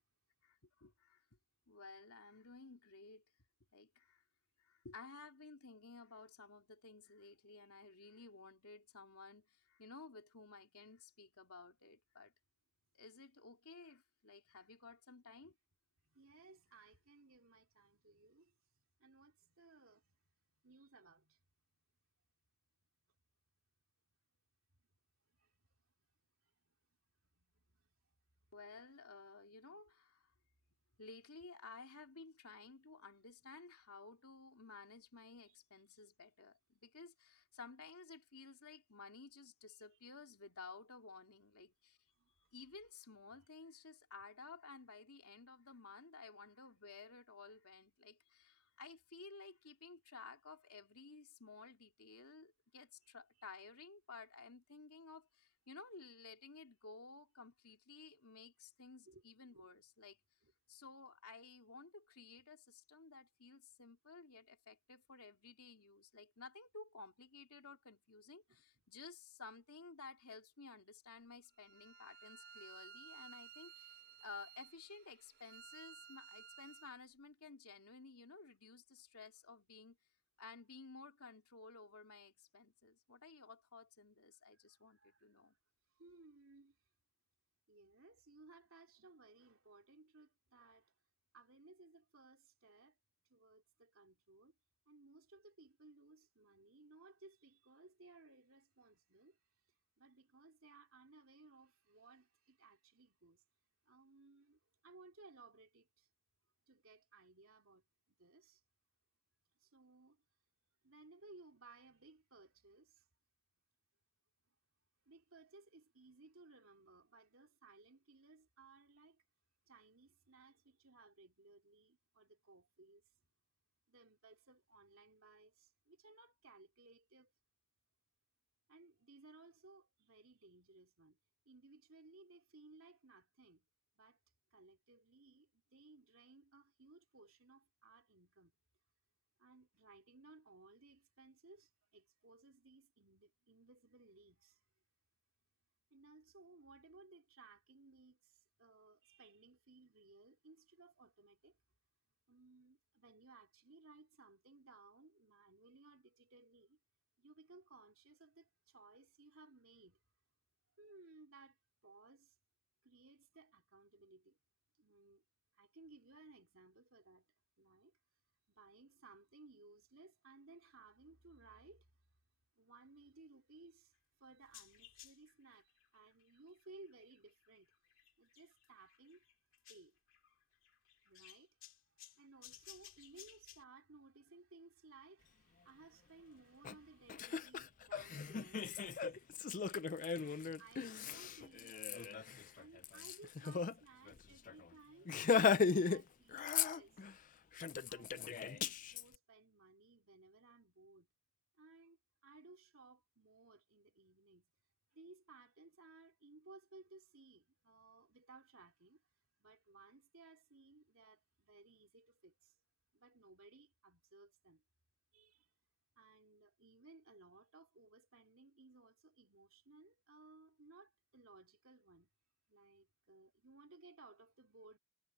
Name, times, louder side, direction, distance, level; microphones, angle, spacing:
voice 1, 0.4-1.2 1.7-3.2 3.7-4.2 4.6-12.3 12.9-15.5 28.5-30.3 31.0-42.0 42.4-60.2 60.7-80.0 80.4-85.5, left 4 dB, 85° left, 2.7 m, -55 dB
voice 2, 16.0-18.5 19.0-20.2 20.6-21.4 25.3-25.5 26.6-26.7 27.3-27.9 35.5-35.6 42.2-42.5 59.1-59.2 59.5-59.7 60.4-60.5 68.5-68.6 84.5-85.2 85.9-86.8 87.7-90.9 91.3-93.0 93.3-94.6 94.9-99.4 100.0-103.4 103.8-106.1 106.7-108.6 109.6-110.2 110.8-113.1 115.1-119.2 119.6-123.0 123.9-127.3 128.7-131.2 131.4-133.6 133.9-134.2 134.5-138.5 139.4-144.6 145.9-151.6 152.3-156.8 157.2-160.0 160.8-161.6 161.8-162.4 162.8-164.4 164.8-165.2 165.5-167.3 167.6-168.0 168.5-171.9 172.6-173.9 174.2-177.7 178.2-179.3 179.7-180.0 181.0-181.6 181.9-189.1 190.2-195.1 195.5-197.0 197.9-201.1 201.6-204.5 204.9-209.0 209.4-212.6 212.9-214.6 215.1-215.5 216.0-222.1 222.5-224.8, right 3 dB, 65° right, 2.9 m, -62 dB
Bowed string instrument, 71.6-77.0, right 7 dB, 45° right, 1.0 m, -57 dB
sound 1, 174.4-183.6, left 12 dB, 60° left, 2.3 m, -59 dB
Laughter, 186.6-186.7 187.1-193.7 194.1-194.2 194.5-194.7 195.1-196.0 196.3-197.1 197.6-199.0, left 6 dB, 35° left, 0.4 m, -37 dB
head